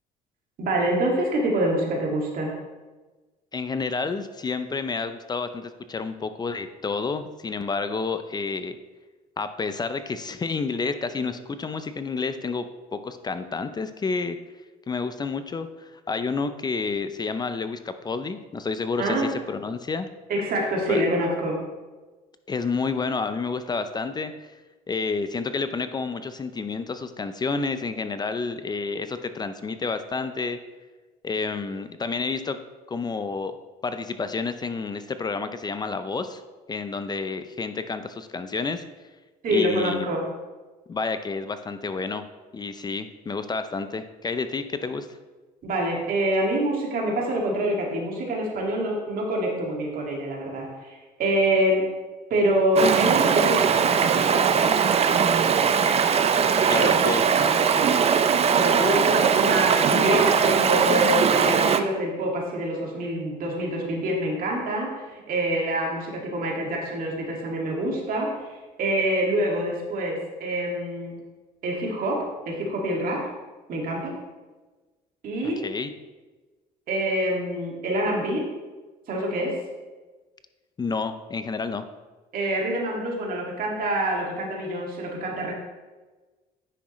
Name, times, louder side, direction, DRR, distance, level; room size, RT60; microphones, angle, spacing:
voice 1, 0.6-2.5 19.0-19.3 20.3-21.6 39.4-40.2 45.6-51.9 52.3-54.5 56.6-56.9 57.6-57.9 58.5-71.2 71.6-73.3 73.7-74.2 75.2-75.6 76.9-78.5 79.1-79.6 82.3-85.5, right 1 dB, 55° right, -1 dB, 2.1 m, -26 dB
voice 2, 3.5-8.8 9.4-12.7 12.9-14.4 14.9-20.1 20.9-21.0 22.5-24.3 24.9-30.6 31.2-32.6 32.9-33.6 33.8-36.4 36.7-38.8 39.5-40.1 40.9-42.3 42.5-45.2 56.7-57.2 75.4-75.9 80.8-81.9, left 4 dB, 25° left, 10 dB, 0.5 m, -29 dB
Stream, 52.7-61.8, right 7 dB, 40° right, 0.5 m, -20 dB
9.9 x 6.1 x 3.1 m, 1.3 s
cardioid pair, 110°, 17 cm